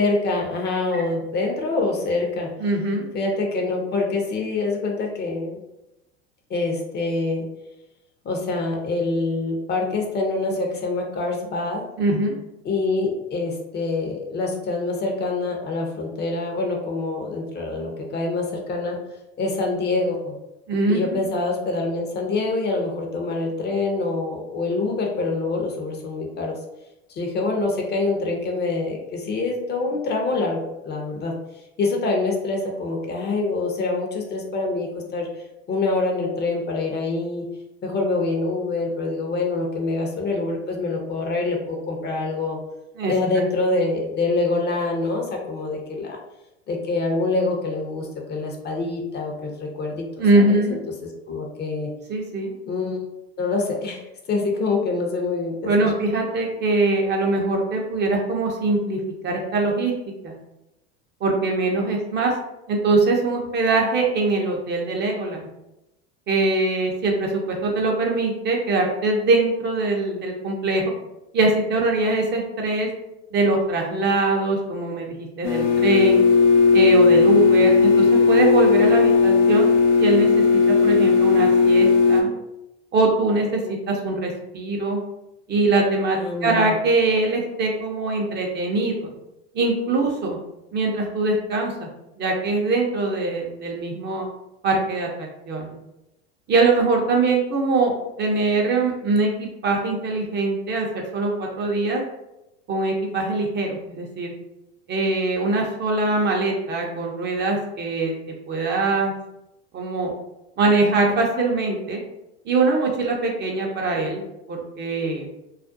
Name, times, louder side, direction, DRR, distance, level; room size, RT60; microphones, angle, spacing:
voice 1, 0.0-2.5 3.1-5.5 6.5-7.5 8.2-11.8 12.6-19.0 19.4-20.3 20.9-26.6 27.1-31.4 31.8-35.3 35.7-37.5 37.8-42.6 43.1-46.2 46.7-50.0 50.3-51.9 52.7-53.1 53.4-55.9 83.6-83.7 86.2-86.7, left 3 dB, 30° left, 1 dB, 0.5 m, -25 dB
voice 2, 2.6-3.1 12.0-12.4 20.7-21.1 43.0-43.1 50.2-50.8 52.1-52.6 55.6-59.9 60.2-60.4 61.2-62.3 62.7-65.4 66.3-70.9 71.3-72.9 73.3-76.2 76.7-79.7 80.0-82.3 82.9-83.6 83.9-85.0 85.5-88.9 89.5-90.4 90.7-91.9 92.2-94.3 94.6-95.7 96.5-97.9 98.2-102.0 102.7-104.3 104.9-108.1 108.5-109.1 109.7-110.1 110.6-112.0 112.4-115.3, right 3 dB, 30° right, 0 dB, 0.5 m, -22 dB
sound 1, 75.4-82.2, left 5 dB, 85° left, 0.7 m, -16 dB
2.3 x 2.1 x 2.6 m, 0.90 s
hypercardioid pair, 90°, 34 cm